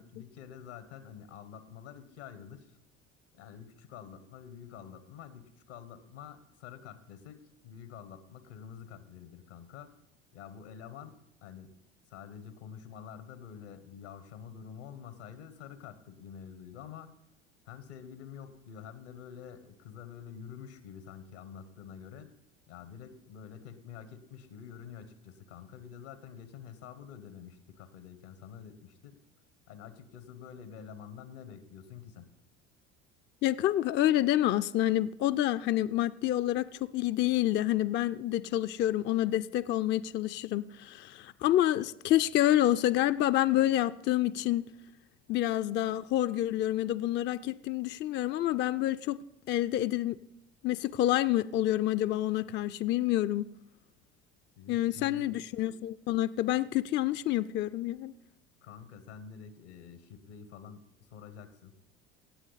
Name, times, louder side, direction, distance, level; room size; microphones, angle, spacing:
voice 1, 0.0-2.8 3.3-9.9 10.3-11.8 12.1-17.1 17.6-22.3 22.7-29.2 29.7-32.3 54.6-55.4 58.6-61.8, left 8 dB, 80° left, 1.2 m, -48 dB
voice 2, 33.4-44.6 45.3-49.2 49.5-50.2 50.6-53.5 54.7-58.1, left 13 dB, 35° left, 0.4 m, -28 dB
17.5 x 8.0 x 4.0 m
hypercardioid pair, 70°, 33 cm